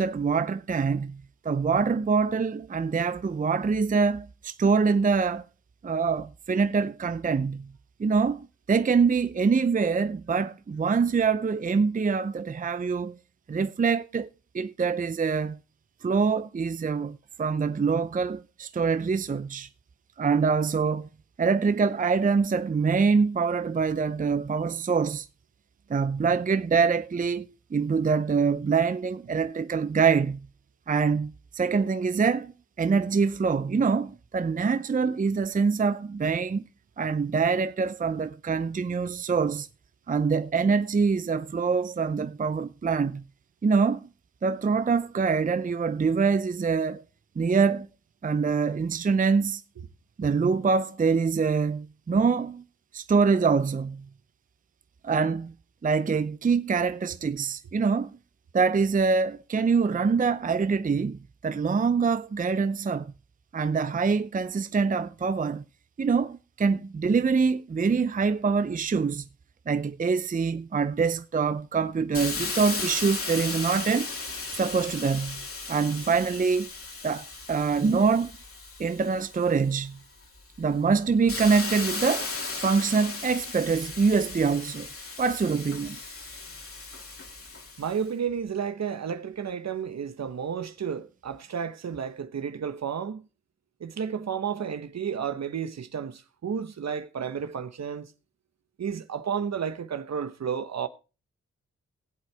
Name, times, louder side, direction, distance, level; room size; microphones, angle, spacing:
voice 1, 0.0-5.4 5.8-7.7 8.0-13.2 13.5-14.3 14.5-15.6 16.0-19.7 20.2-21.1 21.4-25.3 25.9-30.5 30.9-32.5 32.8-36.6 37.0-39.7 40.1-43.2 43.6-44.1 44.4-47.0 47.4-47.9 48.2-49.6 50.2-52.6 52.9-54.1 55.0-55.5 55.8-58.1 58.5-63.1 63.5-65.6 66.0-69.2 69.7-74.1 74.5-75.4 75.7-76.7 77.0-78.3 78.8-80.0 80.6-82.3 82.6-84.9 85.2-86.0, right 5 dB, 30° right, 0.6 m, -25 dB
Hiss, 72.1-79.7 80.2-88.0, left 3 dB, 45° left, 2.5 m, -36 dB
voice 2, 87.8-93.3 93.8-98.1 98.8-100.9, right 7 dB, 60° right, 1.1 m, -32 dB
18.0 x 8.1 x 3.4 m
supercardioid pair, 45°, 30 cm